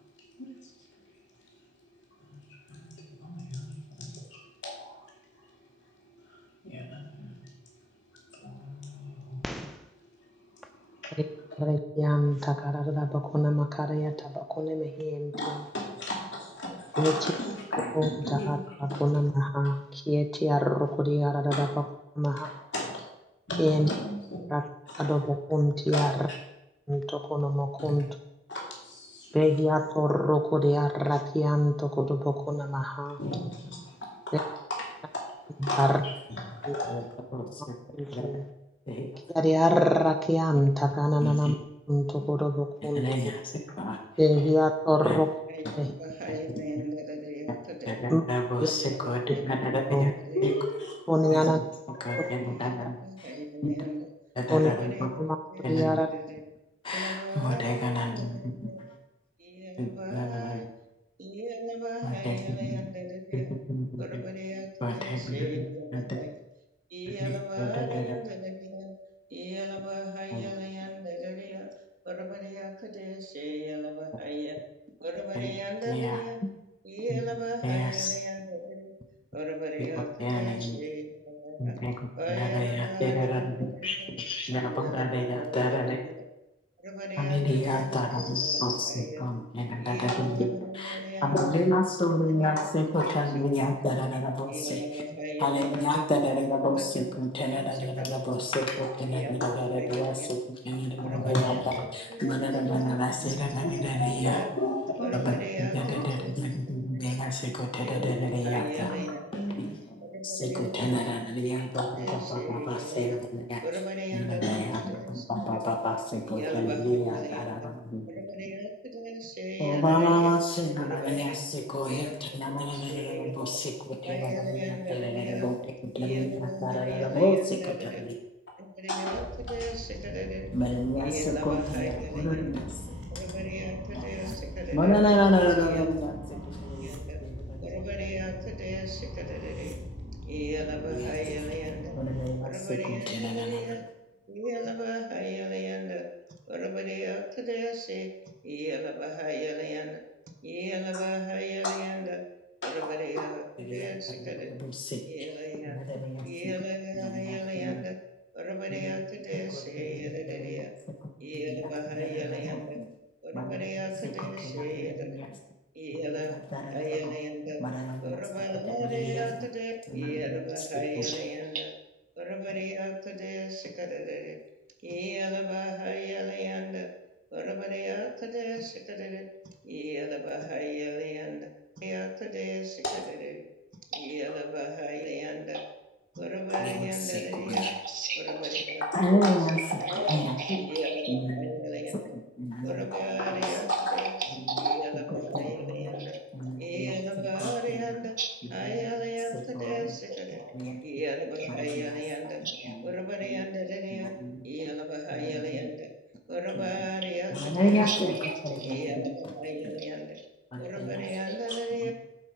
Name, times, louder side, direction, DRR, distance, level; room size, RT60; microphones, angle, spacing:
voice 1, 0.2-0.5 2.2-2.4 2.7-5.1 6.2-6.4 6.6-7.5 8.3-9.6 10.7-11.1 15.3-18.6 18.9-19.0 21.5-21.6 22.4-23.0 23.5-24.2 24.9-25.1 25.9-26.1 27.8-27.9 28.5-29.4 33.2-35.9 36.3-36.9 42.1-42.3 50.3-50.9 51.2-51.3 52.1-52.3 62.0-62.1 90.1-90.2 91.4-91.5 93.0-93.1 99.4-99.5 101.0-101.7 103.2-103.3 103.6-103.7 104.0-105.3 105.7-106.0 108.2-108.3 108.8-109.0 109.3-109.7 110.8-110.9 111.7-111.8 114.4-114.6 115.3-115.4 128.9-129.1 152.6-152.9 186.5-186.6 188.9-189.3 189.6-189.7 193.2-193.5 197.4-197.5 207.3-207.5, left 1 dB, 70° left, -2 dB, 2.7 m, -34 dB
voice 2, 9.4-9.8 11.6-15.6 17.0-17.2 17.9-21.8 22.2-22.5 23.6-23.9 24.5-24.6 25.0-26.3 26.9-28.1 29.3-33.2 35.6-36.0 36.7-36.8 38.0-38.5 39.3-41.6 41.9-43.1 44.2-45.4 45.8-45.9 48.1-48.2 48.6-48.7 49.3-49.4 49.9-50.1 51.1-51.6 54.5-54.7 55.2-55.4 55.7-56.1, equal, ahead, 5 dB, 0.4 m, -26 dB
voice 3, 37.3-37.8 38.1-38.2 38.9-39.1 41.2-41.5 42.9-44.0 45.0-45.2 47.9-50.1 50.4-50.5 51.3-51.6 52.0-53.4 53.6-53.7 54.4-55.1 55.6-56.0 56.8-59.0 59.8-60.6 62.0-62.8 63.3-63.4 63.7-64.2 64.8-65.6 65.9-66.2 67.2-68.2 70.3-70.5 75.3-75.5 75.8-76.2 77.1-77.2 77.6-78.1 80.2-80.8 81.6-82.0 82.3-86.0 87.2-90.5 90.7-95.0 95.4-100.4 100.6-101.6 101.9-104.4 105.1-108.9 109.6-109.7 110.2-111.9 112.1-113.6 114.1-114.8 115.1-118.1 119.6-123.7 124.0-125.6 125.8-128.1 130.5-132.9 133.9-134.3 134.7-136.1 136.4-137.6 140.9-141.1 141.9-143.8 153.7-153.9 154.4-155.0 155.6-156.3 157.0-157.8 158.7-159.0 159.5-160.7 161.5-161.6 162.0-162.9 163.3-163.4 164.4-165.3 166.1-167.1 167.6-168.2 168.9-169.3 169.9-170.7 170.9-171.0 187.0-187.6 188.9-189.6 190.1-190.7 191.1-191.5 192.1-192.7 195.3-195.9 196.3-197.8 198.8-199.0 199.3-199.9 200.5-200.8 201.5-202.0 202.8-202.9 203.3-203.4 203.9-204.4 205.3-205.7 206.5-206.7 207.3-209.1 210.5-211.1 211.8-211.9, left 1 dB, 30° left, 2 dB, 0.8 m, -30 dB
voice 4, 45.5-48.0 48.6-50.6 52.4-54.1 54.5-55.2 55.5-56.4 56.9-58.8 59.4-60.7 61.2-63.5 64.0-66.4 66.9-68.9 69.3-71.7 72.0-74.6 75.0-76.4 76.8-78.9 79.3-81.8 82.2-84.1 84.6-86.3 86.8-89.2 89.8-91.6 92.1-92.7 93.0-93.3 93.8-93.9 94.4-96.1 96.5-98.5 99.0-100.4 101.0-103.0 104.1-104.5 105.0-106.4 106.7-107.0 107.8-109.5 110.1-111.1 112.0-113.2 113.6-114.5 114.8-115.3 115.5-115.7 116.3-117.7 118.1-120.4 120.8-121.5 121.9-123.6 124.0-125.5 125.9-128.1 128.6-130.5 130.9-132.7 133.1-135.1 135.5-135.9 136.8-137.2 137.6-139.8 140.2-142.0 142.4-143.8 144.3-146.1 146.5-148.1 148.4-150.0 150.4-152.2 152.6-153.4 153.7-154.5 155.0-155.8 156.2-158.0 158.3-160.7 161.2-162.8 163.2-165.2 165.7-166.4 166.7-167.6 168.0-171.8 172.2-174.4 174.8-176.9 177.3-179.3 179.6-181.5 181.8-183.5 183.9-185.6 186.1-192.2 192.6-200.5 200.8-204.2 204.4-205.9 206.3-210.2 210.6-211.9, right 1 dB, 50° right, 5 dB, 1.2 m, -36 dB
sound 1, 129.1-142.3, equal, 65° right, 1.7 m, -40 dB
7.5 x 7.5 x 4.5 m, 0.92 s
head